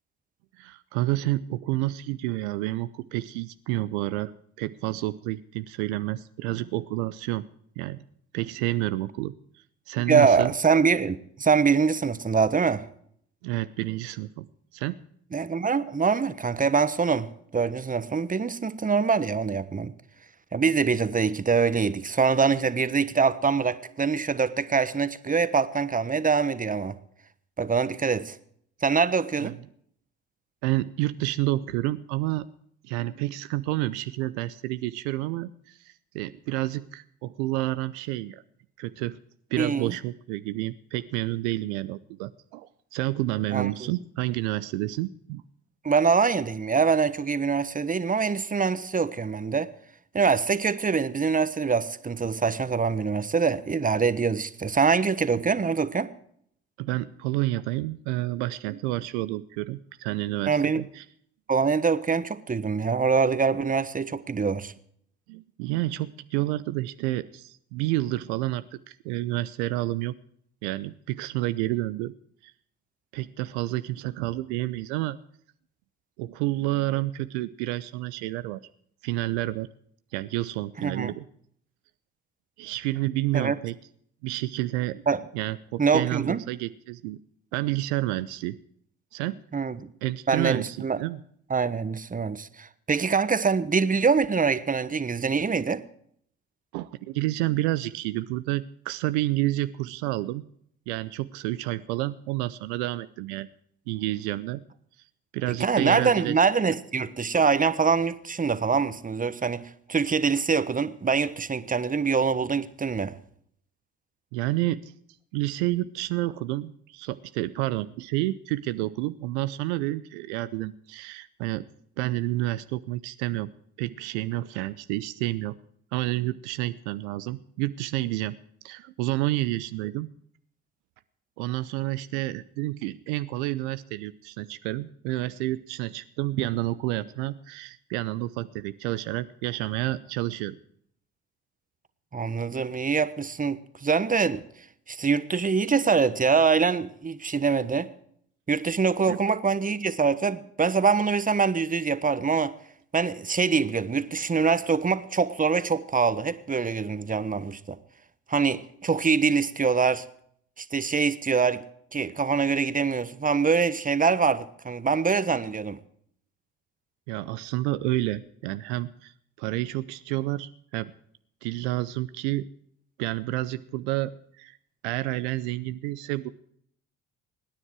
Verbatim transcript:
Kanka sen okul nasıl gidiyor ya? Benim okul pek iyi gitmiyor bu ara. Pek fazla okula gittiğim söylenmez. Birazcık okula asıyorum. Yani pek sevmiyorum okulu. Sen nasıl? Ya sen bir sen birinci sınıftın daha değil mi? Evet, birinci sınıfım. Sen? Ne, normal, normal kanka, ben sonum. Dördüncü sınıfım. Birinci sınıfta normal ya onu yapman. Ya biz de birde ikide öyleydik. Sonradan işte birde ikide alttan bıraktıkların üçte dörtte karşına çıkıyor. Hep alttan kalmaya devam ediyor ama. Bak ona dikkat et. Sen nerede okuyordun? Evet. Ben yurt dışında okuyorum ama yani pek sıkıntı olmuyor. Bir şekilde dersleri geçiyorum ama işte birazcık okulla aram şey ya kötü. Biraz boş İyi. okuyor gibiyim. Pek memnun değilim yani okulda. Sen okuldan memnun Anladım. musun? Hangi üniversitedesin? Ben Alanya'dayım ya. Ben öyle çok iyi bir üniversitede değilim ama endüstri mühendisliği okuyorum ben de. Üniversite kötü benim. Bizim üniversite de biraz sıkıntılı, saçma sapan bir üniversite de idare ediyoruz işte. Sen hangi ülkede okuyorsun? Nerede okuyorsun? Ben Polonya'dayım. Ee, Başkenti Varşova'da okuyorum. Bir tane Yani üniversitede. benim Polonya'da okuyan çok duydum ya. Oralarda galiba üniversiteye çok gidiyorlar. Yani çok gidiyorlardı da işte bir yıldır falan artık e, üniversitelere alım yok. Yani bir kısmı da geri döndü. Pek de fazla kimse kaldı diyemeyiz ama okulla aram kötü. Bir ay sonra şeyler var. Finaller var. Yani yıl sonu Hı hı. finalleri. Hiçbirini bilmiyorum Evet. pek. Bir şekilde Ha, yani ne kopyayla okuyordun? geçeceğiz gibi. Ben bilgisayar mühendisliği. Sen? Hı. Endüstri Ben de endüstri mühendisliği değil mü? mü- Aynen, endüstri mühendisi. Peki kanka, sen dil biliyor muydun oraya gitmeden önce? İngilizcen iyi miydi? İngilizcem birazcık iyiydi. Burada kısa bir İngilizce kursu aldım. Yani çok kısa üç ay falan. Ondan sonra devam ettim yani İngilizcemle. Peki Birazcık da kanka, yerel nereden dile nereden esti yurt dışı? Ailen falan yurt dışında falan mısınız? Yoksa hani Türkiye'de lise okudun, ben yurt dışına gideceğim dedim, bir yolunu buldun gittin mi? yani liseyi yurt dışında okudum. So- işte pardon, liseyi Türkiye'de okudum. Ondan sonra dedim ki ya dedim hani ben dedim üniversite okumak istemiyorum. Pek bir şeyim yok yani işte isteğim yok. Ama dedim yurt dışına gitmem lazım. Yurt dışına gideceğim. O zaman on yedi yaşındaydım. Ondan sonra işte dedim ki en kolay üniversiteyle yurt dışına çıkarım. Üniversite yurt dışına çıktım. Bir yandan okul hayatına, bir yandan da ufak tefek çalışarak yaşamaya çalışıyorum. Anladım, iyi yapmışsın. Kuzen de işte yurt dışı iyi cesaret ya. Ailen hiçbir şey demedi. Yurt dışında okul okumak bence iyi cesaret ve mesela ben bunu bilsem ben de yüzde yüz yapardım ama ben şey diye biliyordum. Yurt dışında üniversite okumak çok zor ve çok pahalı. Hep böyle gözümde canlanmıştı. Hani çok iyi dil istiyorlar. İşte şey istiyorlar ki kafana göre gidemiyorsun falan, böyle şeyler vardı. Hani ben böyle zannediyordum. Ya aslında öyle. Yani hem parayı çok istiyorlar, hem dil lazım ki yani birazcık burada eğer ailen zengin değilse bu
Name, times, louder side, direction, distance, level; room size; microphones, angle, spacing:
voice 1, 0.6-4.3 4.6-7.4 7.8-8.0 8.3-10.5 13.4-14.5 14.7-15.0 29.4-29.5 30.6-32.4 32.8-38.4 38.8-39.2 39.5-45.4 56.8-61.0 65.3-70.1 70.6-72.1 72.4-72.5 73.1-75.2 76.2-78.6 79.0-79.7 80.1-81.2 82.6-83.8 84.2-85.0 85.3-87.2 87.5-88.6 89.1-89.4 90.0-91.2 96.7-100.4 100.9-103.5 103.9-104.6 105.3-106.3 114.3-114.9 115.3-121.6 122.0-123.5 123.8-125.5 125.9-128.3 128.6-130.1 131.4-140.6 149.1-149.2 167.1-169.1 169.4-170.9 171.4-172.5 173.0-174.6 174.8-176.3, right 17 dB, 75° right, 0.7 m, -29 dB
voice 2, 10.1-12.8 15.3-19.9 20.5-26.9 27.6-28.4 28.8-29.6 39.6-39.9 43.5-43.9 45.8-49.7 50.1-56.1 60.5-60.8 61.5-64.7 80.8-81.1 83.3-83.5 85.1-85.2 85.8-86.4 89.5-89.9 90.3-91.0 91.5-95.8 105.6-109.6 109.9-113.1 142.1-144.4 144.9-147.9 148.5-152.5 152.9-157.8 158.3-160.0 160.6-161.6 161.9-165.8, right 5 dB, 25° right, 1.2 m, -24 dB
25.0 x 9.8 x 4.7 m
hypercardioid pair, 55°, 34 cm